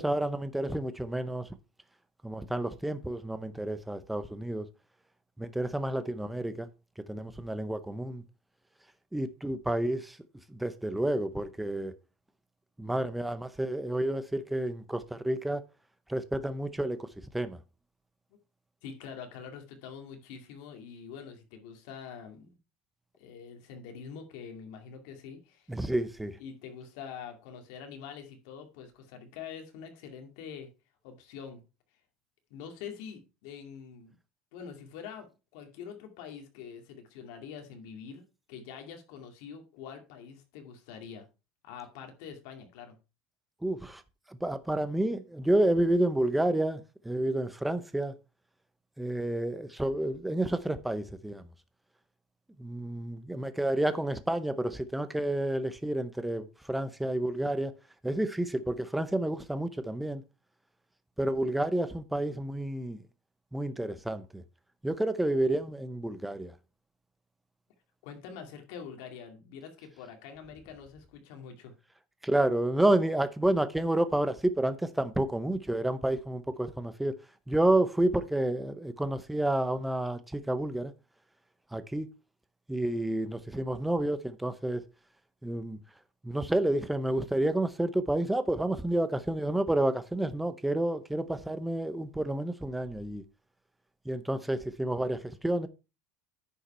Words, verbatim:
ahora no me interesa y mucho menos como están los tiempos, no me interesa Estados Unidos. Me interesa más Latinoamérica, que tenemos una lengua común. Y tu país, desde luego, porque, madre mía, además he, he oído decir que en Costa Rica respetan mucho el ecosistema. Sí, claro, acá lo respetamos muchísimo y bueno, si te gusta eh, el senderismo, que me imagino que sí, Sí, sí. y te gusta conocer animales y todo, pues Costa Rica es una excelente opción. No sé si en, bueno, si fuera cualquier otro país que seleccionarías en vivir, que ya hayas conocido, ¿cuál país te gustaría? Aparte de España, claro. Uf, pa- para mí, yo he vivido en Bulgaria, he vivido en Francia, eh, so- en esos tres países, digamos. Mm, Me quedaría con España, pero si tengo que elegir entre Francia y Bulgaria, es difícil porque Francia me gusta mucho también, pero Bulgaria es un país muy, muy interesante. Yo creo que viviría en, en Bulgaria. Cuéntame acerca de Bulgaria. Vieras que por acá en América no se escucha mucho. Claro, no, ni aquí, bueno, aquí en Europa ahora sí, pero antes tampoco mucho, era un país como un poco desconocido. Yo fui porque eh, conocí a una chica búlgara aquí y nos hicimos novios y entonces, em, no sé, le dije, me gustaría conocer tu país. Ah, pues vamos un día de vacaciones. Digo, no, pero de vacaciones no, quiero, quiero pasarme un, por lo menos un año allí. Y entonces hicimos varias gestiones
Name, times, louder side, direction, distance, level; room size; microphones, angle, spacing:
voice 1, 0.0-1.5 2.2-4.7 5.4-6.7 7.1-8.2 9.1-10.2 10.5-11.9 12.8-15.6 16.1-17.1 17.3-17.6 25.7-26.4 43.6-44.0 44.3-48.2 49.0-51.5 52.6-57.7 58.0-60.2 61.2-63.0 63.5-64.4 64.8-66.5 72.2-77.2 77.5-80.9 81.7-82.1 82.7-84.8 85.4-85.8 86.2-93.2 94.0-95.7, right 1 dB, 5° right, 0.7 m, -30 dB
voice 2, 18.8-22.5 23.2-25.7 26.4-30.7 31.0-31.6 32.5-34.2 34.5-41.3 41.6-43.0 68.0-71.7, left 7 dB, 65° left, 2.4 m, -45 dB
10.0 x 5.7 x 4.4 m
cardioid pair, 165°, 3 cm